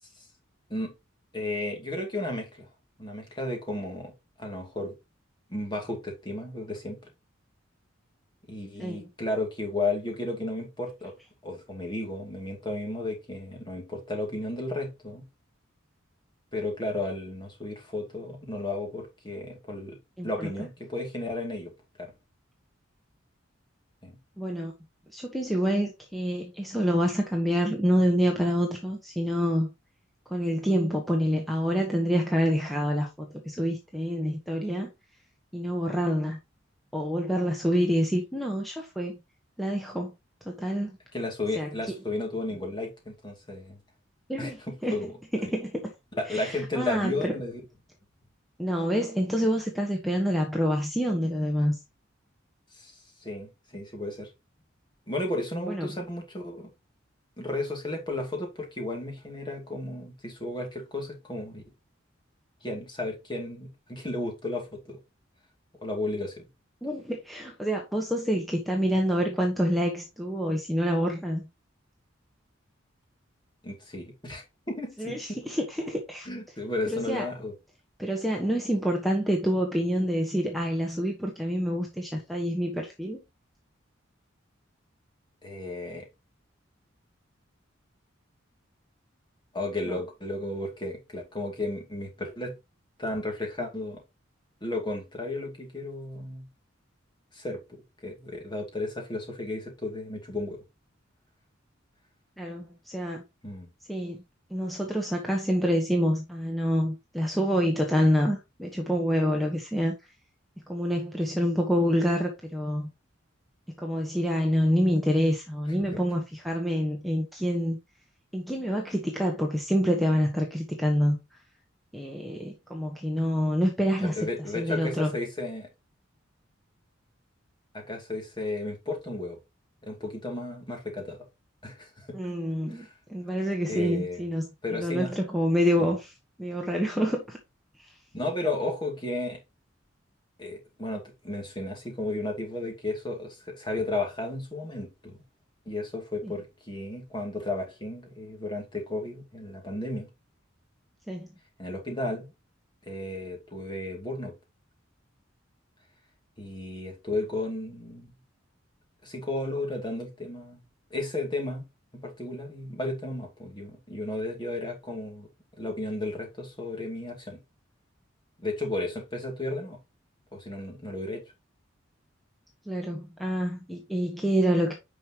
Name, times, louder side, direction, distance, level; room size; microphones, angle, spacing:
voice 1, 1.3-2.7 3.0-4.1 4.4-4.9 5.5-7.0 8.5-11.2 11.4-15.2 16.5-20.0 20.2-21.7 22.0-22.1 24.0-24.2 41.1-43.8 44.4-45.1 45.4-45.5 46.2-47.6 52.7-52.9 53.2-54.3 55.1-56.7 57.4-61.6 62.6-65.0 65.8-66.5 73.6-75.4 76.2-77.5 85.4-86.0 89.5-92.6 93.0-94.0 94.6-96.5 97.3-100.6 103.4-103.7 124.0-125.7 127.7-129.4 129.8-131.2 131.6-132.2 132.7-132.9 133.7-134.2 134.6-135.1 135.8-135.9 138.1-139.4 140.4-145.2 145.7-150.1 151.6-152.3 152.9-154.3 156.4-158.1 159.0-160.6 160.9-161.6 161.9-165.3 165.6-167.4 168.4-169.8 170.3-171.2, left 2 dB, 25° left, 2.6 m, -33 dB
voice 2, 8.8-9.1 20.2-20.5 24.4-24.7 25.1-29.7 30.3-34.9 35.5-36.4 36.9-39.2 39.6-40.1 40.4-41.0 41.5-41.7 44.3-45.9 46.3-47.3 48.6-51.8 55.6-55.9 66.8-71.5 75.0-76.3 76.9-77.3 78.0-83.2 89.9-90.0 102.4-103.2 103.9-104.2 104.5-109.9 110.7-112.9 113.8-117.8 118.3-121.2 121.9-124.2 124.5-125.1 132.1-137.4 137.8-137.9 146.2-146.3 151.1-151.3 172.7-174.7, equal, ahead, 1.2 m, -27 dB
9.6 x 5.3 x 3.0 m
head